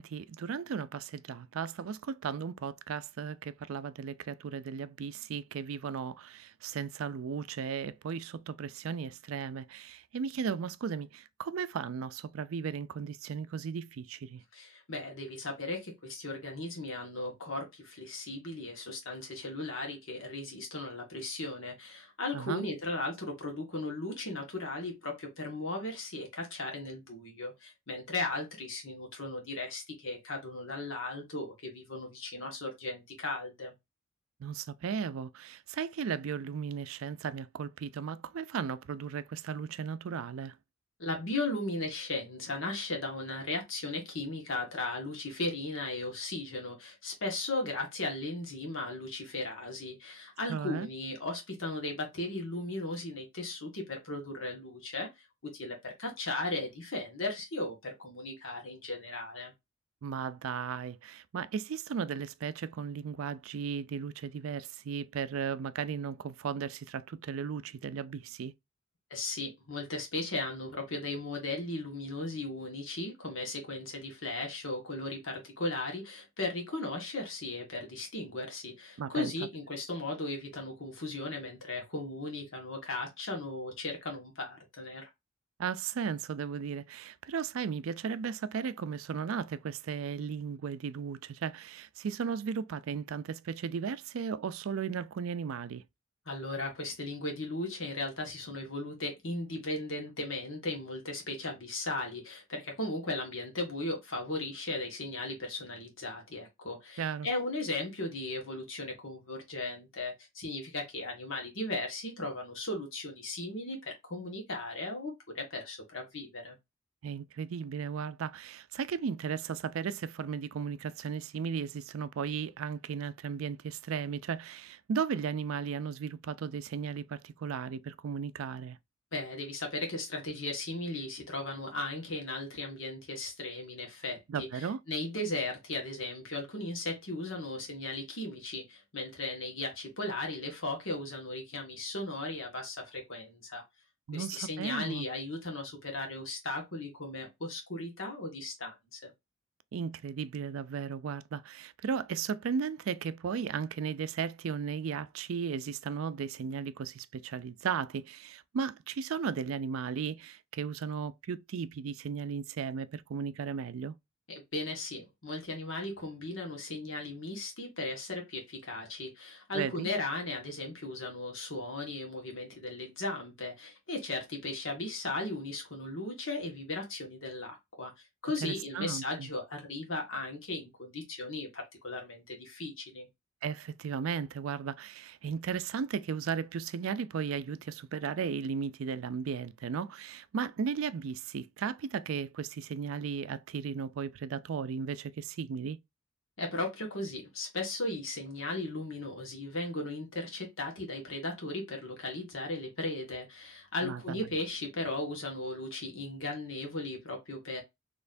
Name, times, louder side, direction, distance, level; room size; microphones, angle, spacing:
voice 1, 0.0-14.4 22.3-22.6 34.4-40.5 50.5-50.9 60.0-68.5 79.0-79.3 85.6-95.8 107.0-107.3 117.0-128.8 134.3-134.8 144.1-145.1 149.7-163.9 169.5-169.9 178.4-179.3 183.4-195.8 203.8-204.2, right 6 dB, 85° right, 0.4 m, -36 dB
voice 2, 14.5-33.7 41.0-55.3 55.5-59.5 69.1-85.1 96.2-116.6 129.1-143.6 144.1-149.1 164.3-177.9 178.2-183.1 196.4-207.6, left 2 dB, 70° left, 1.5 m, -37 dB
4.2 x 3.1 x 2.6 m
head